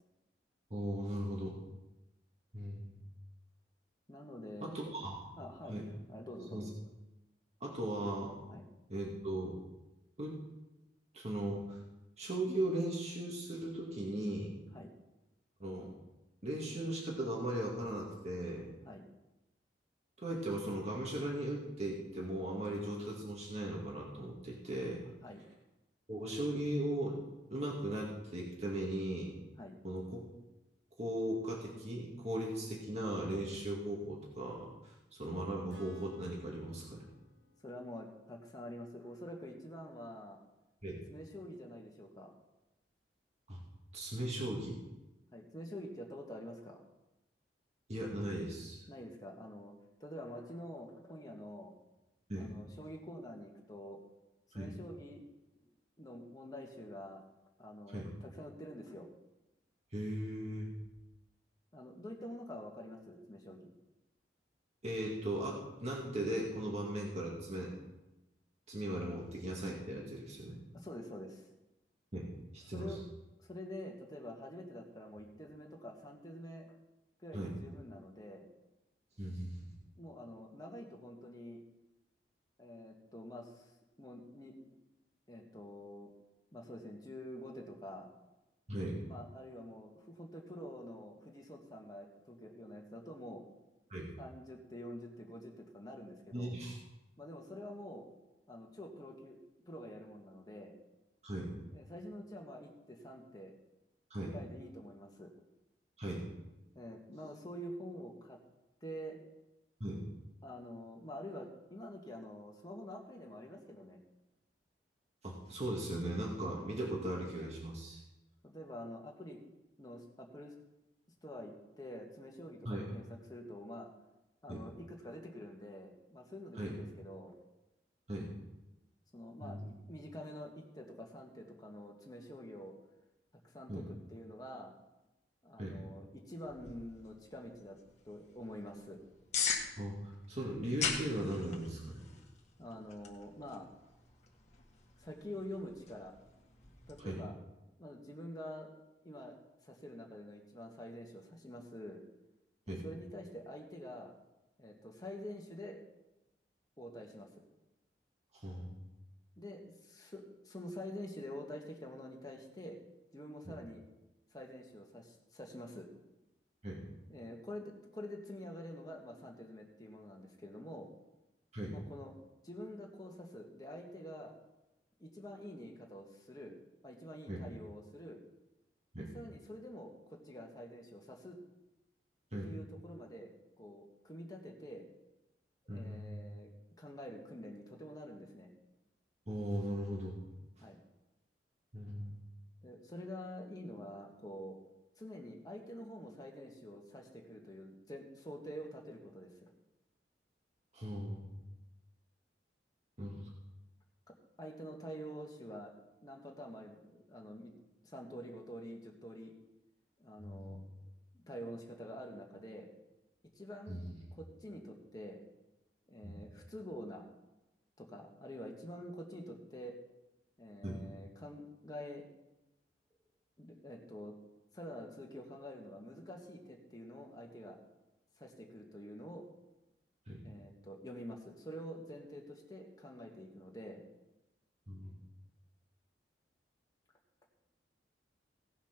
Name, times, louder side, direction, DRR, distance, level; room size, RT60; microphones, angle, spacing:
voice 1, 0.7-1.6 2.5-3.0 4.6-5.3 5.7-5.8 6.5-6.7 7.6-8.3 8.9-9.5 10.2-10.4 11.1-11.8 12.2-14.5 15.6-15.9 16.4-18.7 20.2-25.0 26.1-27.2 27.5-29.3 29.8-30.2 31.0-37.1 40.8-41.0 43.5-43.6 43.9-44.8 47.9-48.8 52.3-52.5 54.5-54.7 57.9-58.1 59.9-60.7 64.8-67.7 68.7-70.6 72.1-72.3 72.5-73.0 77.3-77.6 79.2-79.6 88.7-89.0 93.9-94.1 96.3-96.8 101.2-101.5 104.1-104.3 106.0-106.2 109.8-110.0 115.2-118.0 122.6-122.9 124.5-124.6 126.6-126.8 128.1-128.3 129.4-129.7 133.7-133.8 135.6-135.8 139.8-142.0 147.0-147.2 152.7-152.8 158.4-158.8 166.6-166.8 171.5-171.7 177.3-177.4 178.9-179.1 182.3-182.5 185.7-186.2 189.3-190.1 191.7-192.2 200.7-201.4 203.0-203.3 210.2-210.6 213.7-214.0 216.0-216.2 220.6-220.8 230.1-230.2 234.7-235.0, right 1 dB, 35° right, -2 dB, 2.2 m, -38 dB
voice 2, 4.1-4.8 5.4-5.8 6.1-6.7 8.5-8.6 14.7-14.9 18.8-19.1 25.2-25.4 29.6-29.8 37.6-40.4 41.1-42.3 45.3-46.8 48.9-49.7 50.0-51.7 52.3-54.0 54.5-55.2 56.0-57.2 57.6-59.1 61.7-63.6 69.1-69.2 70.7-71.5 72.7-73.0 73.4-76.7 77.2-78.5 80.0-81.6 82.6-83.7 84.0-84.7 85.3-86.1 86.5-88.1 89.1-93.4 94.2-96.5 97.2-98.0 98.5-100.7 101.7-103.5 104.3-105.3 106.7-108.4 108.8-109.2 110.4-114.0 118.4-119.4 119.8-120.5 121.2-123.0 123.3-123.9 124.4-127.4 129.1-132.7 133.5-134.7 135.4-137.8 138.0-139.0 142.6-143.7 145.0-146.1 146.9-147.3 147.8-148.7 149.0-149.4 149.6-152.0 152.7-154.1 154.6-155.8 156.8-157.4 159.4-162.8 163.1-163.8 164.3-165.9 167.1-170.9 171.7-172.1 172.4-174.4 175.0-176.5 176.8-178.2 179.0-181.4 182.4-184.9 185.7-186.5 186.8-188.5 190.6-190.8 192.6-194.6 195.0-199.5 204.4-205.7 206.0-207.5 207.8-209.3 210.0-210.6 211.3-212.7 213.4-213.8 214.1-215.2 215.9-217.1 217.8-219.7 220.4-222.1 223.4-224.1 224.5-227.6 228.2-229.2 230.2-233.8, equal, 20° left, 0 dB, 1.7 m, -47 dB
Acoustic guitar / Strum, 35.7-39.3, left 1 dB, 65° right, 1.9 m, -57 dB
sound 1, 136.4-147.0, left 6 dB, 40° left, 1.6 m, -42 dB
17.0 x 5.9 x 5.9 m, 0.97 s
head